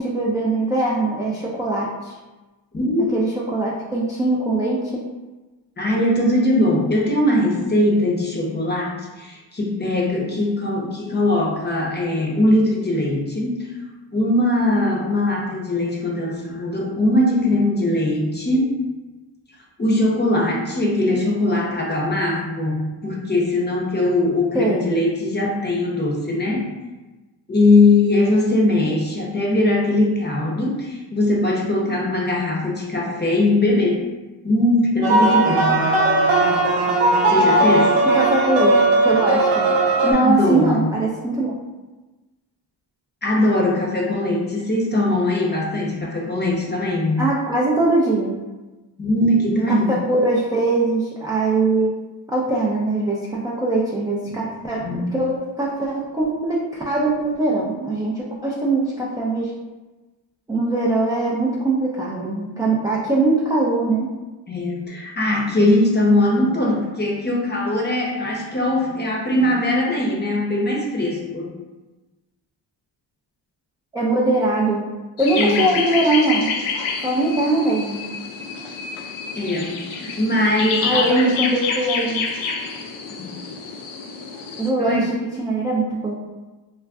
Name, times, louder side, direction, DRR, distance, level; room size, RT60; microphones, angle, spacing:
voice 1, 0.0-2.1 3.1-5.0 24.5-24.8 38.1-39.7 40.0-41.6 47.2-48.4 49.9-52.0 52.3-54.8 55.1-59.5 60.5-64.1 73.9-74.8 75.2-76.5 77.0-78.1 80.8-82.2 84.6-85.1 85.4-86.1, right 2 dB, 10° right, -5 dB, 0.3 m, -21 dB
voice 2, 2.7-3.1 5.8-13.8 14.1-18.7 19.8-26.7 27.5-34.0 34.4-35.8 37.3-37.9 40.2-40.9 43.2-47.3 49.0-50.0 54.2-54.4 54.8-55.1 64.5-71.5 75.4-75.7 79.3-81.4 83.1-83.4 84.8-85.1, left 1 dB, 20° left, -1 dB, 0.7 m, -20 dB
sound 1, 35.0-40.1, right 2 dB, 80° right, 0.7 m, -17 dB
sound 2, 75.2-84.7, left 5 dB, 80° left, 0.6 m, -28 dB
2.3 x 2.2 x 3.5 m, 1.2 s
cardioid pair, 70°, 48 cm